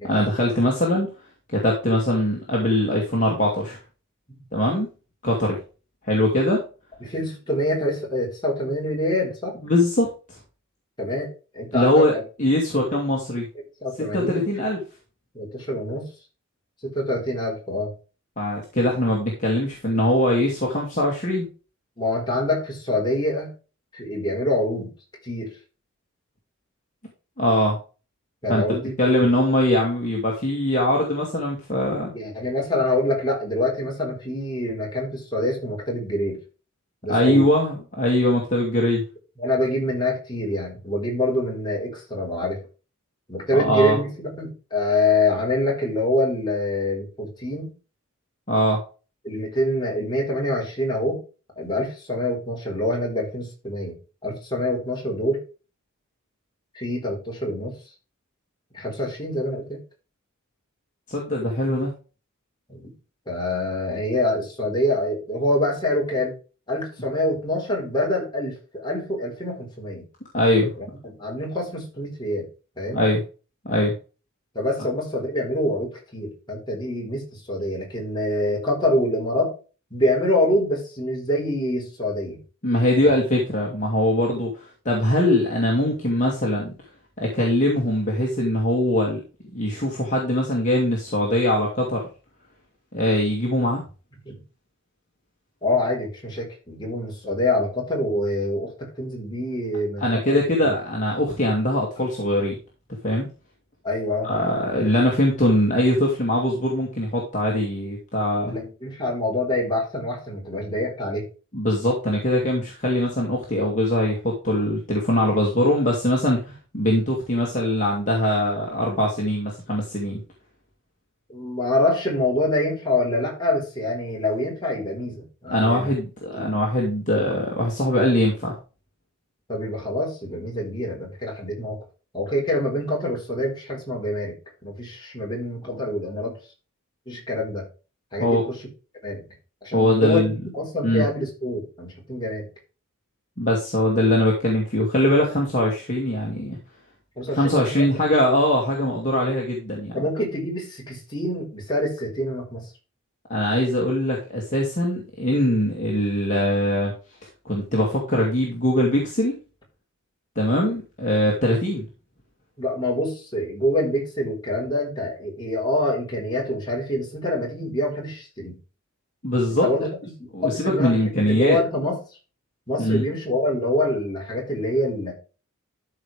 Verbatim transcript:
انا دخلت مثلا كتبت مثلا قبل ايفون اربعتاشر، تمام، قطري، حلو كده. ألفين وستمية وتسعة وثمانين ريال صح؟ بالظبط. تمام، انت اللي هو عندك يسوى كام مصري؟ ستة وثلاثين ألف. تلتاشر ونص، ستة وتلاتين ألف اه. بعد كده احنا ما بنتكلمش في ان هو يسوى خمسة وعشرين. ما هو انت عندك في السعودية في- بيعملوا عروض كتير. اه، فانت فالعروض دي بتتكلم ان هم يعم- يبقى في عرض مثلا ف يعني مثلا هقول لك لا دلوقتي مثلا في مكان في السعودية اسمه مكتبة جرير، ده سعودي. ايوه ايوه، مكتب الجري. انا بجيب منها كتير يعني، وبجيب برضو من اكسترا لو عارف. مكتبة جرير اه مثلا آه عامل لك اللي هو ال اربعتاشر، اه ال ميتين، ال مية وتمنية وعشرين اهو ب ألف وتسعمية واتناشر، اللي هو هناك ب ألفين وستمية. ألف وتسعمية واتناشر دول في تلتاشر ونص، خمسة وعشرين زي ما انا قلت لك. تصدق ده حلو ده. فهي السعودية هو بقى سعره كام؟ ألف وتسعمية واتناشر بدل ألف، ألف ألفين وخمسمية. ايوه يعني عاملين خصم ستمية ريال، فاهم؟ ايوه ايوه. فبس هم السعودية بيعملوا عروض كتير، فانت دي ميزة السعودية. لكن آه، قطر والامارات بيعملوا عروض بس مش زي السعودية. ما هي دي بقى الفكرة، ما هو برضو. طب هل انا ممكن مثلا اكلمهم بحيث ان هو ال- يشوفوا حد مثلا جاي من السعودية على قطر، آه، يجيبوا معاه؟ اه عادي مفيش مشاكل، يجيبوا من السعودية على قطر و- واختك تنزل بيه من انا كده قطر. كده انا اختي عندها اطفال صغيرين، انت فاهم. ايوه. آه، اللي انا فهمته ان اي طفل معاه باسبور ممكن يحط عادي بتاع. لما ينفع الموضوع ده يبقى احسن واحسن، ما تبقاش ضيقت عليه. بالظبط، انا كده كده مش هخلي مثلا اختي او جوزها يحطوا التليفون على باسبورهم، بس مثلا بنت اختي مثلا اللي عندها اربع سنين مثلا خمس سنين. ما اعرفش الموضوع ده ينفع ولا لا، بس يعني لو ينفع يبقى ميزة انا يعني. واحد انا واحد آه، واحد صاحبي قال لي ينفع. طب يبقى خلاص، يبقى ميزة كبيرة، يبقى انت كده حددت موقف. هو كده كده ما بين قطر والسعودية مفيش حاجة اسمها جمارك، مفيش ما بين قطر والإمارات مفيش الكلام ده. الحاجات دي هو بتخش في الجمارك عشان هو ده الدول ال... دي أصلا فيها مم. أبل ستور، فمش حاطين جمارك. بس هو ده اللي انا بتكلم فيه، وخلي بالك خمسة وعشرين يعني. خمسة وعشرين مش خمسة وعشرين غالي. حاجة اه حاجة مقدور عليها جدا انت يعني. ممكن تجيب ال ستاشر بسعر ال ستاشر هنا في مصر. انا عايز اقول لك اساسا ان ال آه، كنت بفكر اجيب جوجل بيكسل، تمام، آه تلاتين. لا ما بص، جوجل بيكسل والكلام ده انت هي اه امكانياته ومش عارف ايه، بس انت لما تيجي تبيعه محدش يشتريه. انت بالظبط. برضه حط حط في وسيبك من دماغك حته اللي هو الامكانيات. انت مصر، مصر مم. بيمشي ورا اللي هو الحاجات اللي هي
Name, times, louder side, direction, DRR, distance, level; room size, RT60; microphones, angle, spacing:
voice 1, 0.1-1.1 1.5-3.8 4.5-4.9 5.2-5.6 6.1-6.6 9.6-10.4 11.7-12.1 12.4-13.5 14.1-14.8 18.4-21.5 27.4-27.8 28.5-28.6 29.0-32.1 37.1-39.0 43.5-44.0 48.5-48.8 61.1-61.9 70.3-70.7 72.9-73.2 73.6-73.9 82.6-84.5 84.8-86.7 87.2-89.2 89.5-92.0 92.9-93.8 100.0-102.5 103.0-103.3 104.2-108.6 111.5-120.2 125.5-128.5 138.2-138.4 139.7-140.3 140.8-141.0 143.4-146.6 147.3-149.9 153.3-156.9 157.4-159.4 160.4-161.8 169.2-169.7 170.3-171.6 172.8-173.0, left 1 dB, 35° left, -2 dB, 2.3 m, -22 dB
voice 2, 7.0-9.5 11.0-12.0 12.7-12.8 13.8-14.4 15.3-16.1 16.8-17.9 22.0-23.5 23.9-24.9 25.2-25.5 28.4-28.9 29.2-29.3 32.1-36.4 37.0-37.5 39.4-42.6 43.3-47.7 49.2-51.2 51.6-53.9 54.2-55.4 56.7-57.7 58.7-59.8 62.7-62.9 63.3-66.3 66.7-70.0 70.8-72.5 72.8-73.0 74.5-79.5 79.9-82.4 83.0-83.1 94.3-94.4 95.6-100.7 103.8-104.3 108.5-111.3 121.3-125.9 126.3-126.5 129.5-131.8 132.1-134.4 134.6-136.3 137.1-137.6 138.1-138.6 139.0-139.2 139.6-142.5 147.2-147.7 149.9-152.6 162.6-168.6 169.6-169.9 170.2-172.0 172.7-175.1, left 1 dB, 20° left, -1 dB, 4.3 m, -25 dB
13.0 x 5.1 x 3.4 m, 0.33 s
head